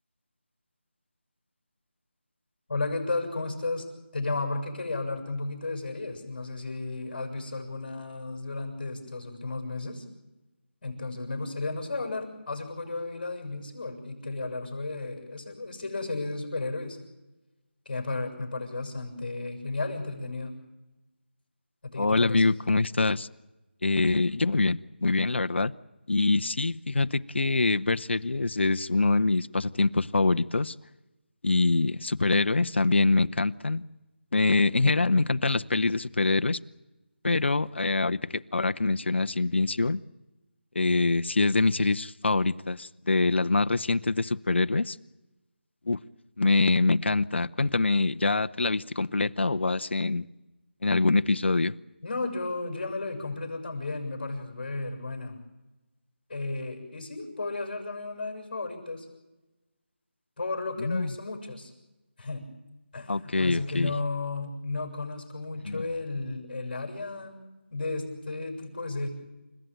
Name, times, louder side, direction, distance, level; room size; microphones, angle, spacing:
voice 1, 2.7-3.9 4.1-10.0 10.8-17.0 17.9-20.5 21.8-22.4 52.0-55.4 56.3-59.1 60.4-61.7 62.2-62.5 62.9-69.1, left 3 dB, 40° left, 6.9 m, -33 dB
voice 2, 22.0-23.3 23.8-25.7 26.1-30.7 31.4-33.8 34.3-36.6 37.2-40.0 40.7-45.0 45.9-46.0 46.4-50.2 50.8-51.7 60.8-61.1 63.1-63.9 65.7-65.8, left 3 dB, 65° left, 0.8 m, -25 dB
29.0 x 15.0 x 9.2 m
figure-of-eight pair, 170°, 7 cm